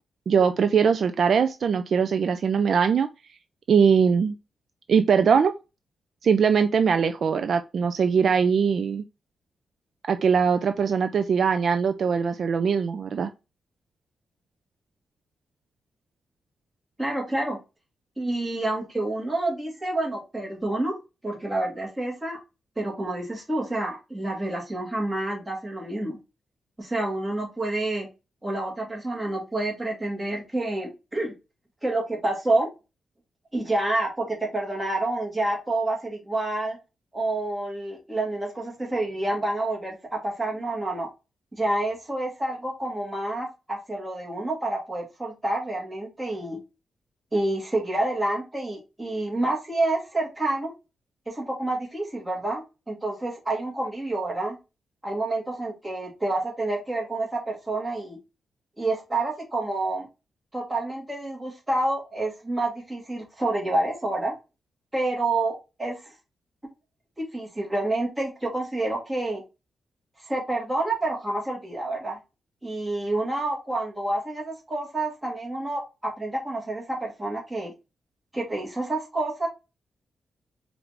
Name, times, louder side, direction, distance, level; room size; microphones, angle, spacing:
voice 1, 0.3-3.1 3.7-4.3 4.9-5.5 6.2-9.0 10.1-13.3, right 6 dB, 55° right, 0.3 m, -21 dB
voice 2, 17.0-17.6 18.2-21.0 21.2-22.4 22.8-26.2 26.8-28.1 28.4-31.3 31.8-32.7 33.5-36.8 37.1-41.1 41.5-46.6 47.3-50.7 51.3-54.6 55.0-58.2 58.8-60.1 60.5-64.3 64.9-66.1 67.2-69.4 70.2-72.2 72.6-77.7 78.3-79.5, right 2 dB, 15° right, 1.6 m, -28 dB
4.7 x 2.5 x 3.2 m
wide cardioid pair, 140°, 0 cm